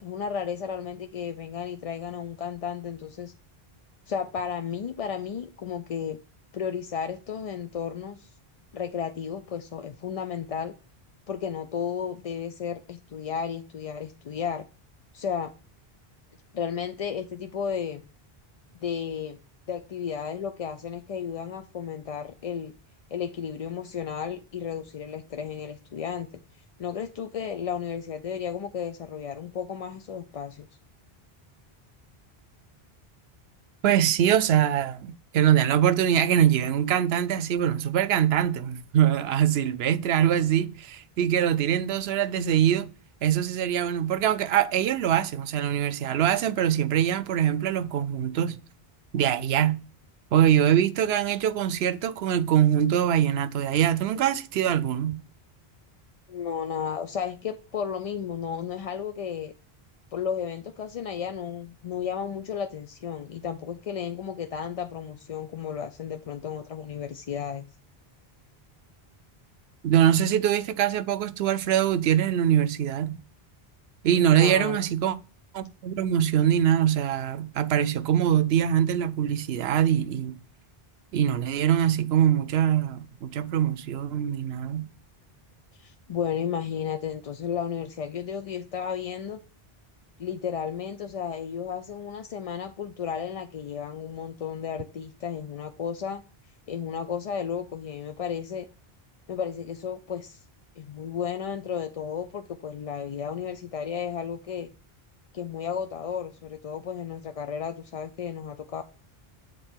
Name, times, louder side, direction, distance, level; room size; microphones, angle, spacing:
voice 1, 0.0-3.3 4.1-6.2 6.5-8.3 8.7-10.7 11.3-14.7 15.1-15.5 16.5-18.0 18.8-19.4 19.7-22.7 23.1-26.3 26.8-30.7 56.3-59.5 60.1-67.7 74.3-74.8 85.8-89.4 90.2-96.2 96.7-98.7 99.3-100.4 100.8-104.7 105.3-108.8, left 7 dB, 50° left, 0.4 m, -33 dB
voice 2, 33.8-42.9 43.2-48.6 49.1-49.8 50.3-55.2 69.8-73.2 74.0-75.1 75.5-80.4 81.1-84.9, right 10 dB, 80° right, 0.8 m, -23 dB
7.7 x 4.0 x 4.4 m
omnidirectional pair, 1.0 m